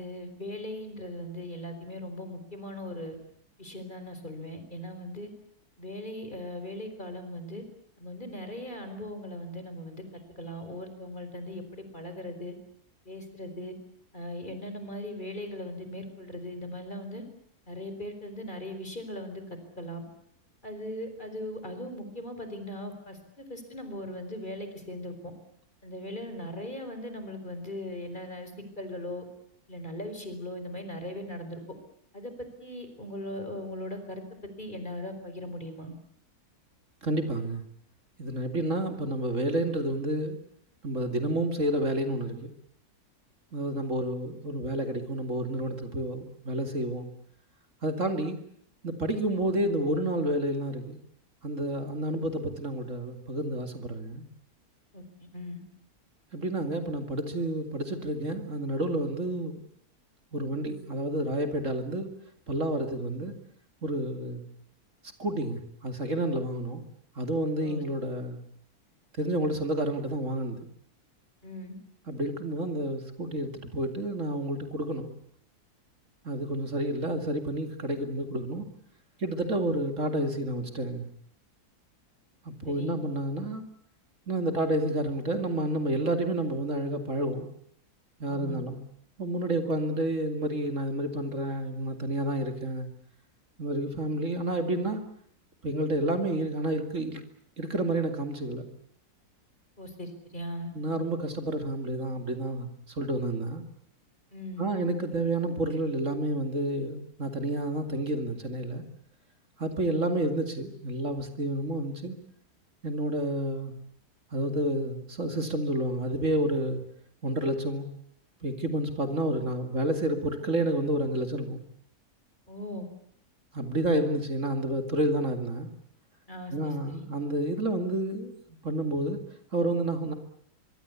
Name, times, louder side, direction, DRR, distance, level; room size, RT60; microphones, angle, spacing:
voice 1, 0.0-3.2 3.6-5.3 5.8-7.6 8.0-12.5 13.0-13.7 14.1-17.2 17.7-20.0 20.6-25.2 25.8-28.5 28.8-29.2 29.7-31.6 32.1-35.9 54.9-55.6 67.6-67.8 71.4-71.8 82.6-83.0 88.3-88.6 99.8-100.7 104.3-104.7 122.5-122.9 126.3-127.1, left 1 dB, 30° left, 8 dB, 4.7 m, -39 dB
voice 2, 37.0-37.6 38.2-40.4 40.8-42.5 43.5-47.1 47.8-48.4 48.8-51.0 51.4-54.2 56.3-59.6 60.3-62.1 62.5-63.3 63.8-64.5 65.2-66.8 67.2-68.4 69.2-70.6 72.1-75.1 76.2-78.6 79.2-81.1 82.5-83.6 84.3-87.5 88.2-88.8 89.2-92.9 93.6-95.0 95.6-97.3 97.6-98.6 100.7-102.7 103.0-103.6 104.6-108.8 109.6-112.2 112.8-113.7 114.3-116.8 117.2-117.9 118.4-121.6 123.5-125.7 126.5-128.3 128.6-129.2 129.5-130.1, right 1 dB, 55° right, 7 dB, 2.7 m, -30 dB
24.0 x 23.5 x 8.3 m, 0.70 s
omnidirectional pair, 1.6 m